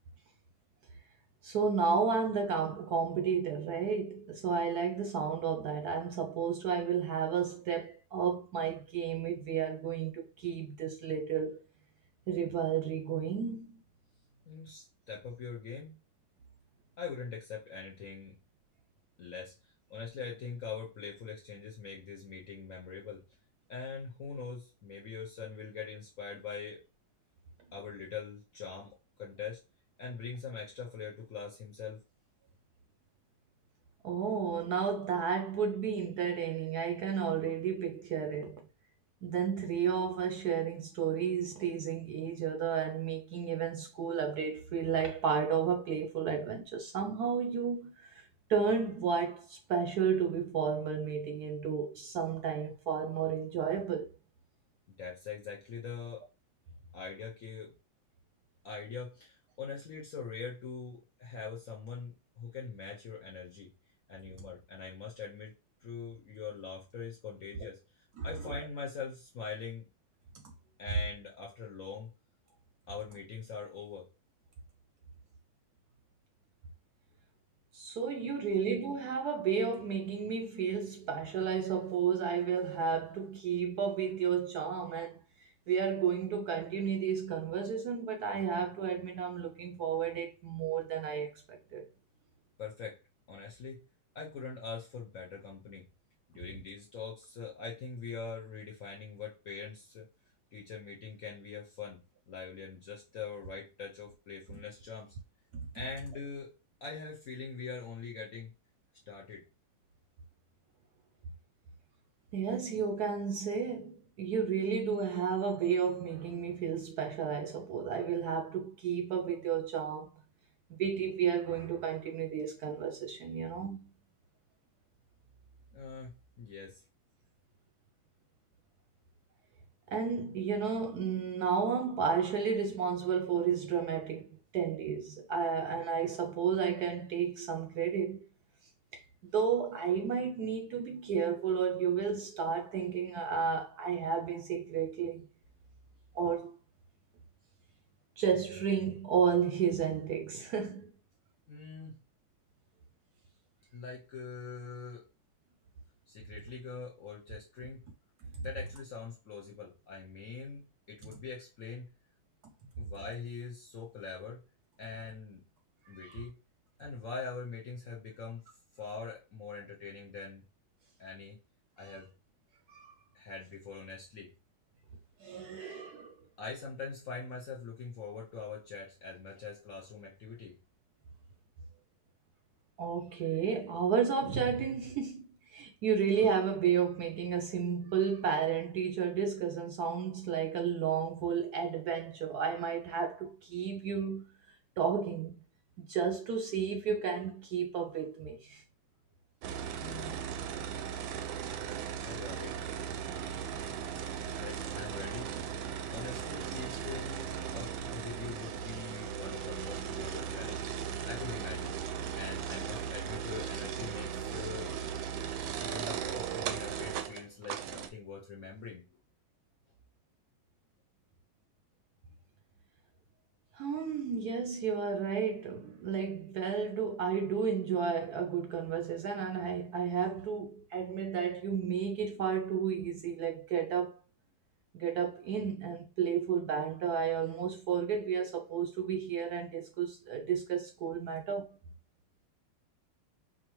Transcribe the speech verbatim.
So now I'm the com- competitor, right? So I like the sound of that. I'm supposed to, I will have a step up my game if we are going to keep this little rivalry going. Mm, Step up your game? I wouldn't accept anything less. Honestly, I think our playful exchanges make this meeting memorable. And who knows, maybe your son will get inspired by our little charm contest and bring some extra flair to class himself. Oh, now that would be entertaining. I can already picture it. Then three of us sharing stories, teasing each other, and making even school update feel like part of a playful adventure. Somehow you turned what's special to be formal meeting into sometime far more enjoyable. That's exactly the idea. Ki, idea. Honestly, it's so rare to have someone who can match your energy and humor. And I must admit, to your laughter is contagious. I find myself smiling, and after long, our meetings are over. So you really do have a way of making me feel special. I suppose I will have to keep up with your charm and we are going to continue this conversation, but I have to admit I'm looking forward it more than I expected. Perfect. Honestly, I couldn't ask for better company. During these talks, uh, I think we are redefining what parents uh, teacher meeting can be a fun, lively, and just the right touch of playfulness charms. And uh, I have a feeling we are only getting started. Yes, you can say you really do have a way of making me feel special, I suppose. I will have to keep up with your charm, with if we are going to continue this conversation, you know. Uh, yes. And you know, now I'm partially responsible for his dramatic tendencies, I, and I suppose I can take some credit. Though I might need to be careful, or you will start thinking uh, I have been secretly or gesturing all his antics. Mm, like uh, secretly uh, orchestrating. That actually sounds plausible. I mean, it would be explained why he is so clever and witty, and why our meetings have become far more entertaining than any I have had before, honestly. I sometimes find myself looking forward to our chats as much as classroom activity. Okay, hours of chatting. You really have a way of making a simple parent teacher discussion sounds like a long, full adventure. I might have to keep you talking just to see if you can keep up with me. Oh yeah, I, I'm ready. Honestly, keeping up with you would be one of the most beautiful challenge I could imagine. And I must admit, your energy makes uh, even the off-roading updates feels like something worth remembering. Um, yes, you are right. Like, well, do I do enjoy a good conversation, and I I have to admit that you make it far too easy. Like, get up, get up in and playful banter. I almost forget we are supposed to be here and discuss uh, discuss school matter.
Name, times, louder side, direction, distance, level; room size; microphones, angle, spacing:
voice 1, 1.4-11.6 12.3-13.8 34.0-38.6 39.2-54.1 68.2-68.3 77.7-85.2 85.7-91.8 112.3-120.1 120.7-123.8 129.9-134.3 134.5-138.2 139.2-145.3 146.1-146.6 148.2-150.9 165.9-166.2 171.8-171.9 172.7-172.9 175.2-176.1 182.8-195.3 195.8-198.6 203.0-203.3 223.5-234.0 234.7-241.6, right 7 dB, 70° right, 1.0 m, -32 dB
voice 2, 14.5-16.0 17.0-18.4 19.2-19.5 19.9-23.2 23.7-26.8 27.7-29.6 30.0-32.0 54.9-56.2 56.9-57.7 58.6-63.7 64.1-65.5 65.8-67.8 68.2-69.9 70.8-72.1 72.9-74.1 92.6-93.0 93.3-93.8 94.1-95.9 96.3-100.1 100.5-102.0 102.3-105.2 105.7-106.5 106.8-108.5 109.1-109.5 125.7-126.8 151.5-152.0 153.7-155.1 156.1-157.9 158.4-161.9 162.8-164.4 164.8-165.4 165.9-166.4 166.8-168.4 168.8-170.4 171.0-171.4 171.8-172.1 173.1-174.3 176.4-180.6 199.8-200.2 202.0-202.6 204.4-205.3 205.9-210.6 211.1-211.8 212.1-214.8 215.6-218.9, left 5 dB, 60° left, 0.8 m, -43 dB
sound 1, 199.4-217.9, right 8 dB, 90° right, 1.4 m, -37 dB
4.7 x 2.6 x 3.0 m
omnidirectional pair, 2.1 m